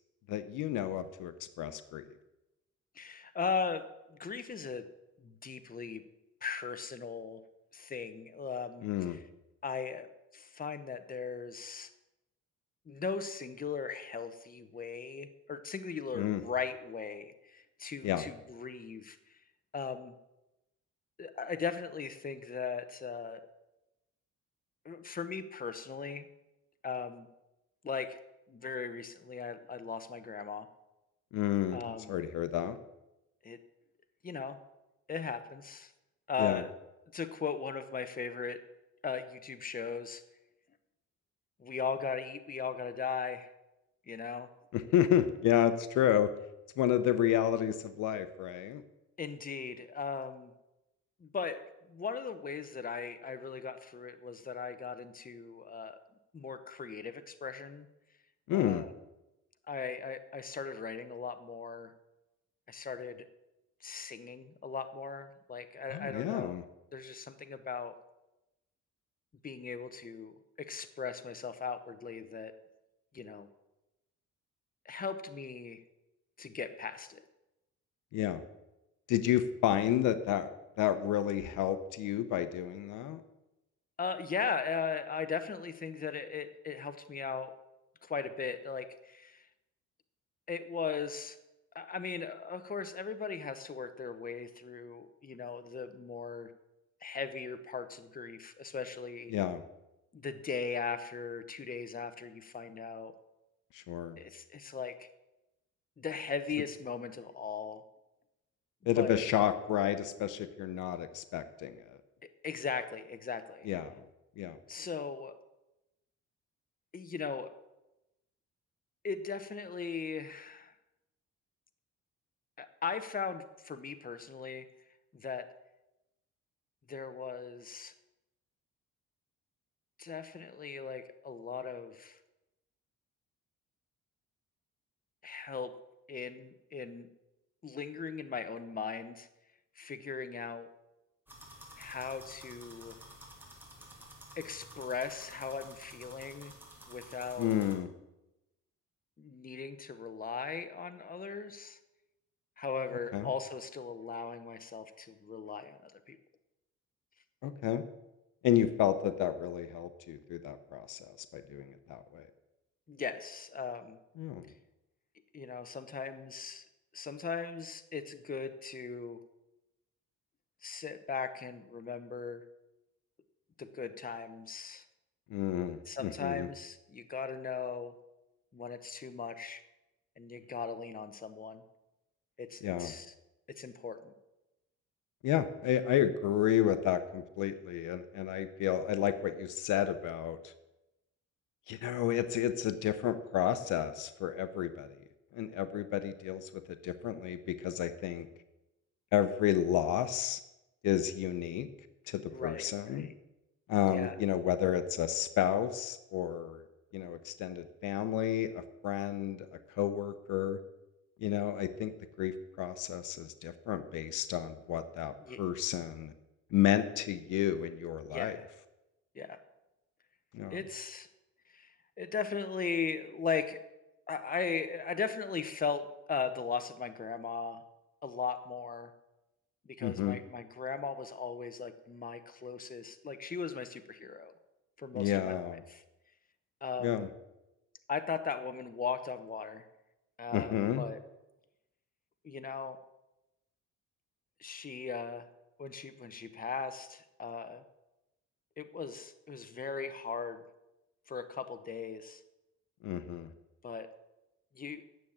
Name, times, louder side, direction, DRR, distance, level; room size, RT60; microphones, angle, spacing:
voice 1, 0.3-2.1 8.8-9.2 16.1-16.4 18.0-18.3 31.3-31.8 32.1-32.8 36.4-36.6 44.7-46.3 46.8-48.8 58.5-58.8 65.9-66.6 78.1-78.4 79.1-80.5 80.8-83.2 99.3-99.6 103.7-104.2 108.9-111.8 113.7-114.0 114.4-114.6 147.4-147.9 153.1-153.3 157.4-157.8 158.4-162.3 164.2-164.5 175.3-176.5 182.6-182.9 185.2-190.5 191.7-194.9 195.3-198.3 199.1-200.4 200.8-201.7 202.1-203.1 203.7-206.6 206.9-209.5 209.8-210.6 211.2-216.1 216.5-218.4 220.3-220.6 229.8-230.2 234.9-235.6 236.8-237.1 240.3-240.8 252.8-253.3, left 11 dB, 85° left, 12 dB, 0.8 m, -31 dB
voice 2, 3.0-4.9 5.2-6.0 6.4-7.4 7.7-9.2 9.6-11.9 12.9-19.4 19.7-20.1 21.2-23.4 24.8-26.3 26.8-27.3 27.8-28.2 28.5-30.7 31.7-32.2 33.4-33.6 34.2-34.6 35.1-35.9 36.3-36.7 37.1-38.6 39.0-40.2 41.6-43.5 44.1-44.5 49.2-50.5 51.2-56.0 56.3-57.9 58.5-58.9 59.7-61.9 62.7-63.3 63.8-66.6 66.9-68.0 69.4-72.5 73.1-73.5 74.8-75.8 76.4-77.2 84.0-87.5 88.0-89.5 90.5-91.4 91.7-96.5 97.0-99.3 100.1-103.1 104.2-105.1 106.0-107.8 108.9-109.2 112.4-113.7 114.7-115.3 116.9-117.5 119.0-120.7 122.6-124.7 125.1-125.5 126.9-127.9 130.0-132.2 135.2-135.8 136.1-137.1 137.6-139.3 139.8-140.7 141.8-143.0 144.4-146.5 146.9-147.5 149.2-151.8 152.6-156.2 162.9-164.0 165.3-166.6 166.9-169.2 170.6-172.4 173.6-174.8 175.9-177.9 178.5-179.6 180.2-181.6 182.4-183.1 183.6-184.1 202.3-203.1 203.9-204.2 215.3-215.4 218.1-218.5 219.1-219.4 220.5-221.1 221.5-223.6 224.1-227.6 228.0-228.9 229.7-234.3 234.8-235.8 236.6-237.0 237.9-239.7 240.2-241.0 242.2-242.8 244.4-245.3 245.6-247.6 248.6-250.4 251.1-252.2 253.6-253.9 254.5-254.8, left 6 dB, 30° left, 11 dB, 0.9 m, -38 dB
sound 1, 141.3-147.7, right 1 dB, 5° right, 3.0 m, -52 dB
9.3 x 7.4 x 8.6 m, 0.94 s
cardioid pair, 90°, 30 cm